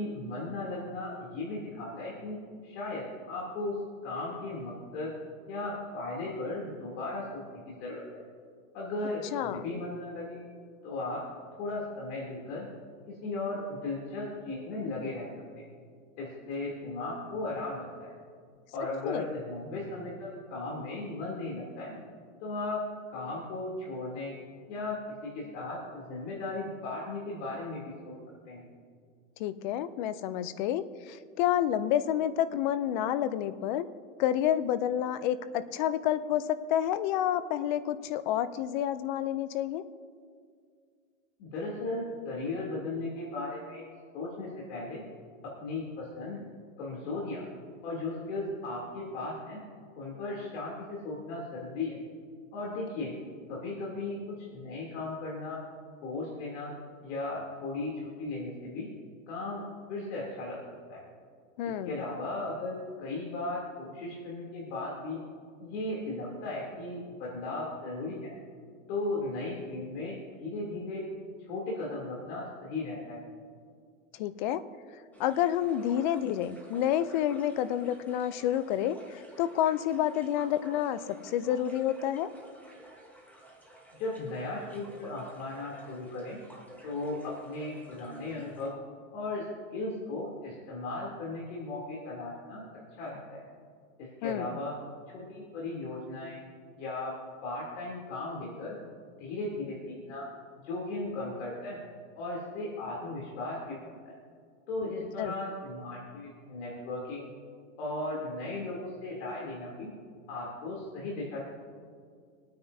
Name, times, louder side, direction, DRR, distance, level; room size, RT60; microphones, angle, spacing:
voice 1, 0.0-2.4 2.6-3.7 4.0-5.1 5.5-8.0 8.7-10.4 10.8-11.2 11.6-12.6 13.1-15.3 16.2-18.1 18.7-21.9 22.4-22.8 23.1-24.3 24.7-28.1 28.5-28.6 41.4-43.9 44.1-45.0 45.6-46.4 46.8-47.4 47.8-49.6 50.0-51.9 52.5-53.1 53.5-55.6 56.0-56.7 57.0-57.9 58.2-58.9 59.3-59.6 59.9-60.6 60.9-61.0 61.8-65.2 65.6-68.3 68.9-71.0 71.5-73.2 84.0-86.4 86.8-88.7 89.1-89.4 89.7-92.6 93.0-93.4 94.0-94.8 95.1-96.4 96.8-97.1 97.4-98.8 99.2-100.3 100.6-101.8 102.1-103.8 104.0-104.1 104.7-107.3 107.8-109.9 110.3-111.4, left 2 dB, 55° left, -4 dB, 3.0 m, -36 dB
voice 2, 9.3-9.6 19.0-19.3 29.4-33.8 34.2-39.8 61.6-62.0 74.2-74.6 75.2-79.0 79.4-82.3 94.2-94.6 105.2-105.3, left 11 dB, 35° left, 15 dB, 0.4 m, -29 dB
sound 1, 75.1-88.7, right 1 dB, 5° left, 1.2 m, -52 dB
24.5 x 9.4 x 2.7 m, 2.1 s
supercardioid pair, 150°, 40 cm